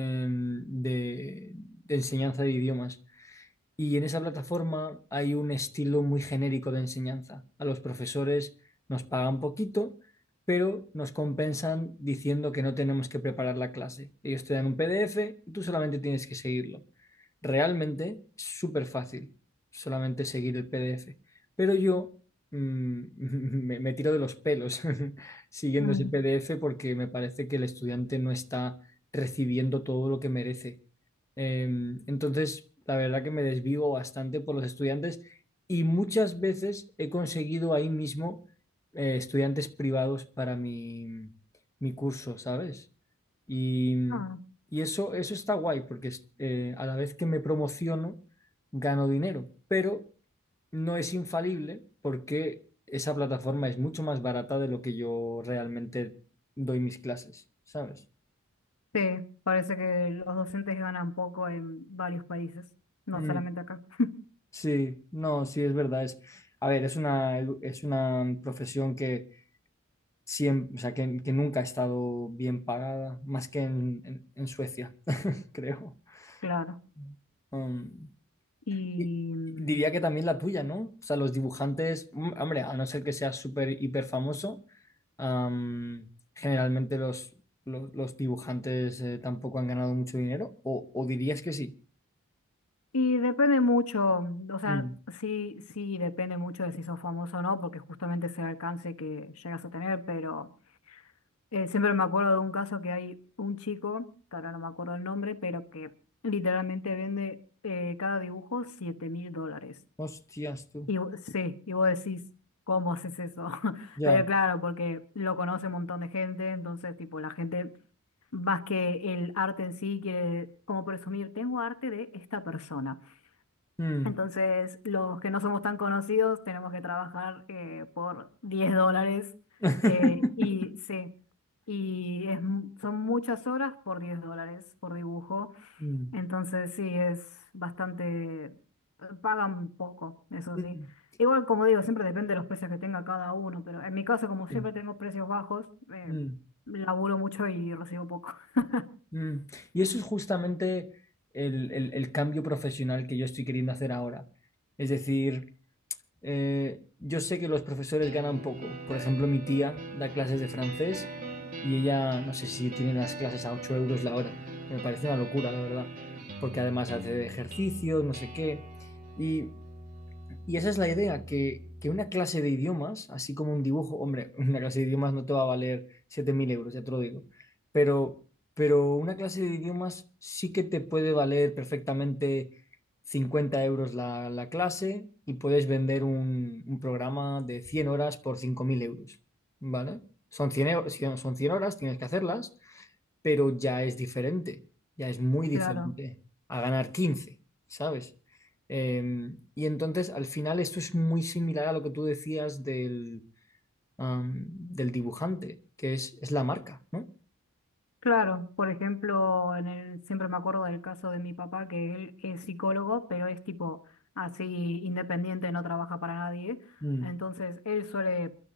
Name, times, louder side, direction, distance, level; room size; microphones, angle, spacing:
voice 1, 0.0-3.5 3.8-8.5 8.9-10.0 10.5-16.8 17.4-19.3 19.7-21.1 21.6-22.1 22.5-28.8 29.1-30.8 31.4-32.6 32.9-35.4 35.7-38.4 38.9-41.3 41.8-42.8 43.5-44.3 44.7-48.2 48.7-50.0 50.7-52.6 52.9-56.1 56.6-57.4 57.7-58.0 63.1-63.4 64.5-69.3 70.3-76.4 77.0-77.1 77.5-78.1 79.6-84.6 85.2-86.1 86.4-87.3 87.7-91.7 94.7-94.9 110.0-110.9 114.0-114.2 123.8-124.1 129.6-130.7 135.8-136.1 140.6-140.9 144.5-144.6 146.1-146.4 149.1-150.9 151.3-154.2 154.8-155.5 156.2-161.0 161.6-164.3 164.7-165.9 166.4-168.6 169.2-169.5 170.5-175.9 176.1-177.2 177.7-178.2 178.6-182.5 183.1-189.1 189.6-190.0 190.3-192.9 193.2-194.6 195.0-196.1 196.5-197.3 197.7-198.1 198.7-203.2 204.0-207.1 216.8-217.1, left 1 dB, 15° left, 0.8 m, -30 dB
voice 2, 25.8-26.1 44.1-44.4 58.9-62.6 63.1-64.1 76.4-76.8 78.7-79.8 92.9-100.5 100.9-101.0 101.5-104.1 104.3-105.9 106.2-107.4 107.6-109.7 110.9-112.2 112.7-117.7 118.3-123.0 124.0-129.3 129.8-131.1 131.7-135.7 136.1-137.2 137.5-138.5 139.0-140.8 141.2-146.2 146.7-148.8 195.5-195.9 208.0-213.8 214.2-216.6 217.0-218.3, left 4 dB, 85° left, 1.1 m, -31 dB
sound 1, 158.0-172.0, right 2 dB, 40° right, 2.4 m, -41 dB
28.5 x 12.0 x 2.7 m
head